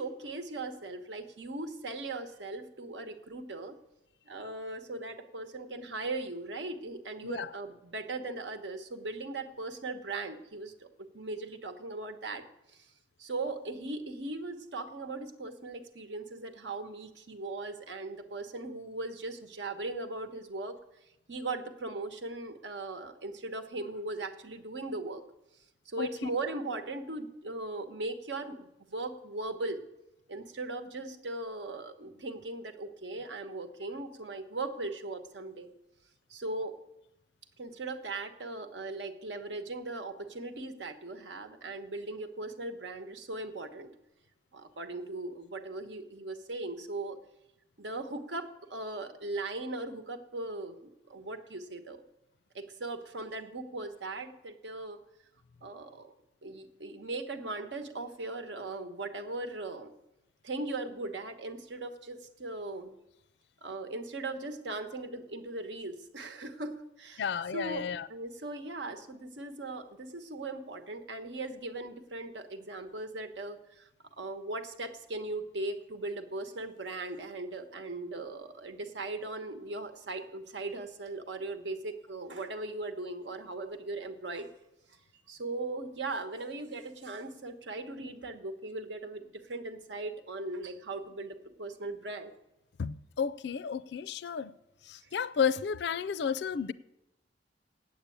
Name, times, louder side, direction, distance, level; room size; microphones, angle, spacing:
voice 1, 0.0-3.8 4.3-12.4 13.2-20.8 21.3-25.2 25.9-29.8 30.3-35.7 36.3-36.7 37.6-43.9 44.5-47.2 47.8-52.0 52.5-55.0 55.6-56.1 56.4-59.9 60.4-62.9 63.6-73.9 74.2-84.5 85.3-92.3 95.0-95.1, right 2 dB, 75° right, 1.1 m, -39 dB
voice 2, 26.0-26.3 67.2-68.1 92.8-94.5 94.9-96.7, left 7 dB, 65° left, 0.4 m, -32 dB
8.8 x 8.1 x 8.6 m
head